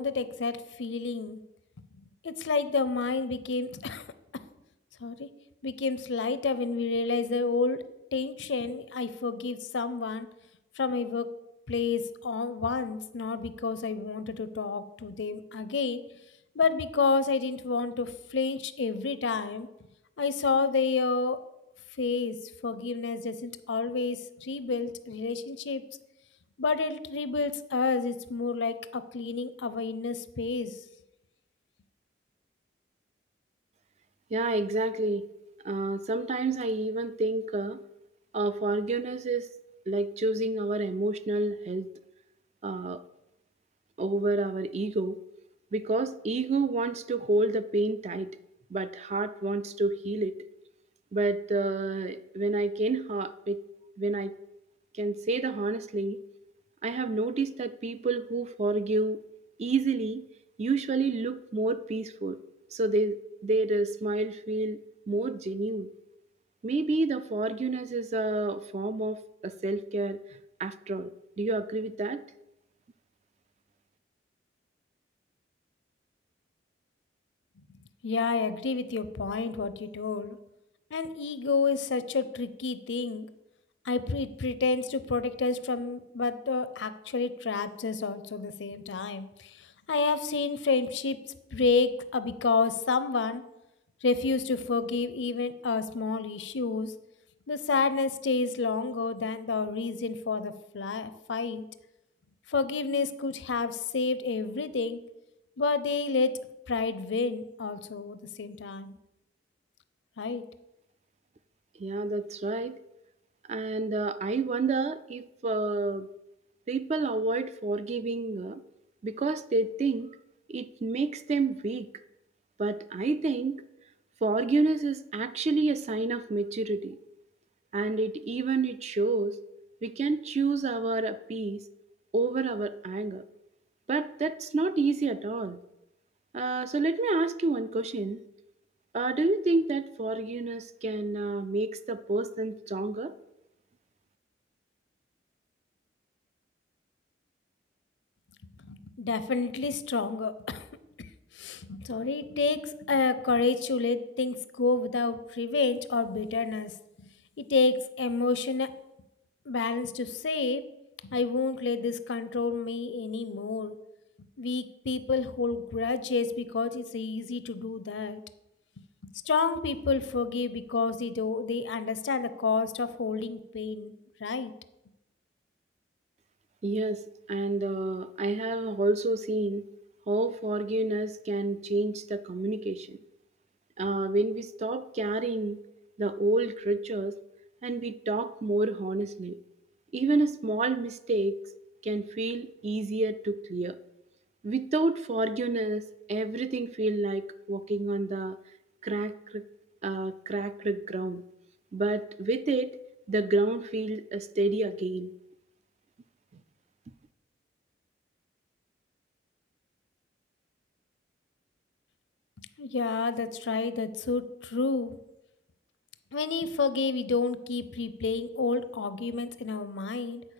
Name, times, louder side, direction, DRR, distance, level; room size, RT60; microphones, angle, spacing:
voice 1, 0.0-1.4 2.2-4.0 5.0-5.3 5.6-7.8 8.1-10.3 10.8-11.3 11.7-16.0 16.5-19.7 20.2-21.4 22.0-22.4 22.6-25.8 26.6-30.8 77.6-77.7 78.0-80.4 80.9-83.3 83.9-89.3 89.9-91.2 91.5-93.4 94.0-96.9 97.5-101.6 102.5-105.0 105.6-106.4 106.7-109.0 110.2-110.4 148.6-150.6 151.0-151.1 151.4-156.7 157.0-158.7 159.5-160.6 161.0-163.8 164.4-168.2 169.0-173.9 174.2-174.5 212.4-215.0 216.1-220.2, left 4 dB, 85° left, 13 dB, 0.6 m, -29 dB
voice 2, 34.3-35.3 35.6-37.8 38.3-39.5 39.9-41.9 42.6-43.0 44.0-45.2 45.7-48.3 48.7-50.3 51.1-53.6 54.0-54.3 54.9-56.2 56.8-59.2 59.6-60.3 60.6-62.4 62.7-64.8 65.1-65.9 66.6-70.2 70.6-71.1 71.4-72.2 111.8-112.8 113.5-116.1 116.7-118.6 119.0-120.2 120.5-121.9 122.6-123.6 124.2-127.0 127.7-129.4 129.8-131.6 132.1-133.2 133.9-135.6 136.3-138.2 138.9-143.1 176.6-179.6 180.1-183.0 183.8-185.6 186.0-187.2 187.6-189.4 189.9-191.4 191.8-193.8 194.4-195.8 196.1-198.4 198.8-199.4 199.8-201.2 201.7-202.8 203.1-205.1, right 2 dB, 35° right, 14 dB, 0.3 m, -29 dB
8.7 x 4.4 x 6.4 m, 0.91 s
head